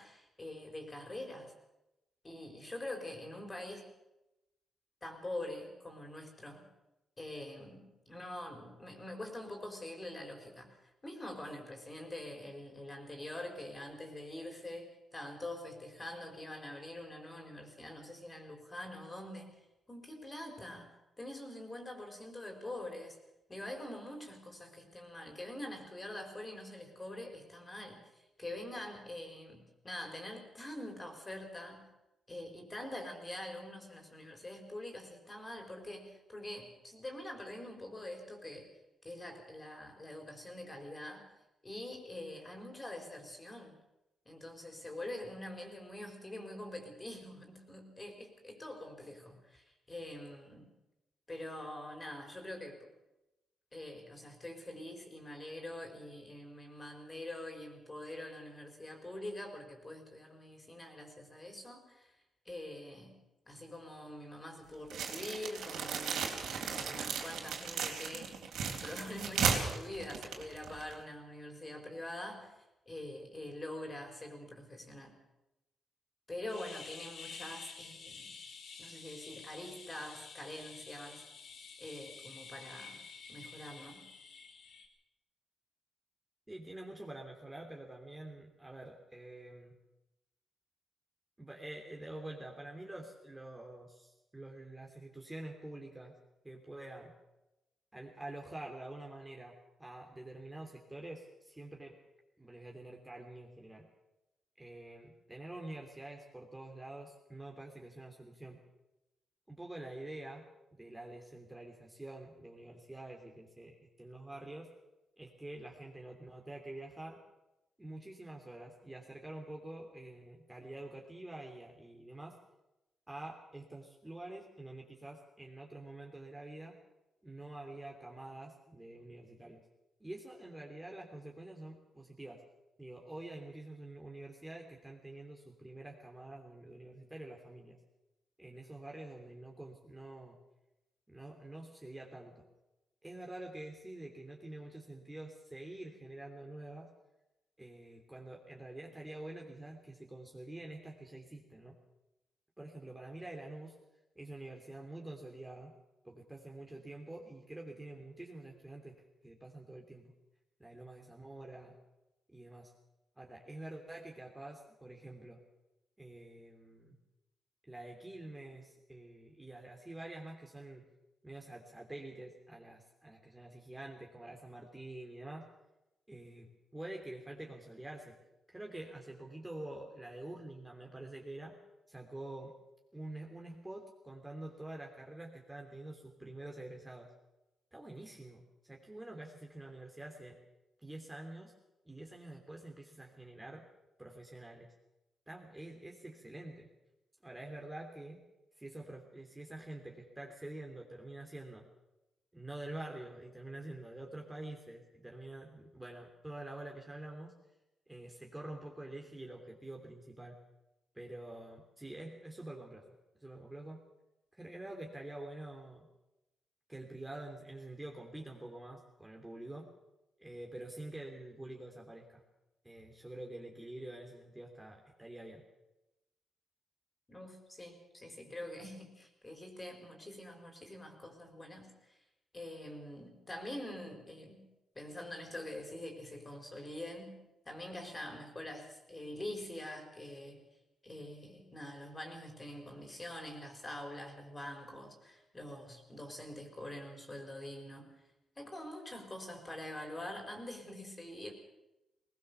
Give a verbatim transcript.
eh, de carreras. Y yo creo que en un país tan pobre como el nuestro, eh, no, me, me cuesta un poco seguirle la lógica. Mismo con el presidente, el, el anterior, que antes de irse estaban todos festejando que iban a abrir una nueva universidad, no sé si era en Luján o dónde. ¿Con qué plata? Tenés un cincuenta por ciento de pobres. Digo, hay como muchas cosas que estén mal. Que vengan a estudiar de afuera y no se les cobre, está mal. Que vengan, eh, nada, a tener tanta oferta eh, y tanta cantidad de alumnos en las universidades públicas está mal. ¿Por qué? Porque se termina perdiendo un poco de esto que, que es la, la, la educación de calidad y eh, hay mucha deserción. Entonces se vuelve un ambiente muy hostil y muy competitivo. Entonces, es, es, es todo complejo. Eh, pero nada, yo creo que Eh, o sea, estoy feliz y me alegro y eh, me embandero y empodero en la universidad pública porque puedo estudiar medicina gracias a eso. Eh, así como mi mamá se pudo recibir, como cuánta gente que probablemente en su vida se pudiera pagar una universidad privada, eh, eh, logra ser un profesional. Pero bueno, tiene muchas, eh, no sé qué decir, aristas, carencias, eh, como para mejorar, ¿no? Sí, tiene mucho para mejorar, pero también, a ver, eh, eh, de vuelta, para mí los, los, los- las instituciones públicas que puedan al- alojar de alguna manera a determinados sectores, siempre les voy a tener cariño en general. Eh, tener universidades por todos lados no me parece que sea una solución. Un poco la idea de la descentralización de universidades y que se esté en los barrios es que la gente no, no tenga que viajar muchísimas horas y acercar un poco eh, calidad educativa y, y demás a estos lugares en donde quizás en otros momentos de la vida no había camadas de universitarios. Y eso en realidad las consecuencias son positivas. Digo, hoy hay muchísimas universidades que están teniendo sus primeras camadas de universitarios las familias en esos barrios donde no, no, no, no sucedía tanto. Es verdad lo que decís de que no tiene mucho sentido seguir generando nuevas, eh, cuando en realidad estaría bueno quizás que se consoliden estas que ya existen, ¿no? Por ejemplo, para mí la de Lanús es una universidad muy consolidada, porque está hace mucho tiempo y creo que tiene muchísimos estudiantes que pasan todo el tiempo. La de Lomas de Zamora y demás. Ahora, es verdad que capaz, por ejemplo, eh, la de Quilmes eh, y así varias más que son medio satélites a las, a las que son así gigantes, como la de San Martín y demás, eh, puede que les falte consolidarse. Creo que hace poquito la de Hurlingham, me parece que era, sacó un, un spot contando todas las carreras que estaban teniendo sus primeros egresados. Está buenísimo. O sea, qué bueno que hayas hecho una universidad hace diez años y diez años después empieces a generar profesionales. Está, es, es excelente. Ahora, es verdad que si, eso, si esa gente que está accediendo termina siendo no del barrio y termina siendo de otros países y termina, bueno, toda la bola que ya hablamos, eh, se corre un poco el eje y el objetivo principal. Pero sí, es súper complejo, es súper complejo. Creo que estaría bueno que el privado en, en ese sentido compita un poco más con el público, eh, pero sin que el público desaparezca. Eh, yo creo que el equilibrio en ese sentido está, estaría bien. Uf, sí, sí, sí, creo que, que dijiste muchísimas, muchísimas cosas buenas. Eh, también eh, pensando en esto que decís de que se consoliden, también que haya mejoras edilicias, que eh, nada, los baños estén en condiciones, las aulas, los bancos, los docentes cobren un sueldo digno. Hay como muchas cosas para evaluar antes de seguir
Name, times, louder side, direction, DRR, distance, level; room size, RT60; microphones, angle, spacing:
voice 1, 0.0-1.5 2.2-3.8 5.0-6.7 7.2-19.6 19.9-20.9 21.2-23.2 23.5-31.9 32.3-38.7 39.0-41.3 41.6-43.8 44.2-50.7 51.3-52.9 53.7-62.2 62.4-66.3 66.7-68.4 68.8-72.6 72.9-75.2 76.3-78.3 78.8-81.2 81.8-84.1 227.1-232.0 232.3-234.5 234.7-240.4 240.8-247.9 248.4-251.3, left 1 dB, 25° left, 4 dB, 4.9 m, -45 dB
sound 1, 64.9-71.0, right 6 dB, 85° right, 3.6 m, -36 dB
sound 2, 76.5-84.9, left 5 dB, 70° left, 2.8 m, -50 dB
voice 2, 86.5-89.7 91.4-96.2 96.4-97.1 97.9-102.0 102.4-103.9 104.6-108.6 109.5-110.4 110.7-114.7 115.2-117.2 117.8-122.3 123.1-126.8 127.2-129.6 130.0-132.4 132.8-137.8 138.4-140.4 141.1-142.5 143.0-146.9 147.6-151.8 152.6-153.7 154.1-155.7 156.0-159.0 159.2-160.1 160.6-161.8 162.3-162.7 163.2-165.4 166.0-167.0 167.7-170.8 171.2-175.5 176.1-178.2 178.5-181.6 181.9-182.5 182.9-187.1 187.7-190.4 190.8-191.5 191.8-193.6 194.0-194.7 195.3-196.7 197.2-198.2 198.6-201.7 202.3-207.3 207.9-210.4 210.9-212.9 213.2-213.8 214.3-215.9 216.7-219.7 220.2-222.2 222.6-225.4, right 1 dB, 10° right, 0 dB, 3.0 m, -47 dB
20.0 x 20.0 x 7.0 m, 0.95 s
cardioid pair, 100°, 0 cm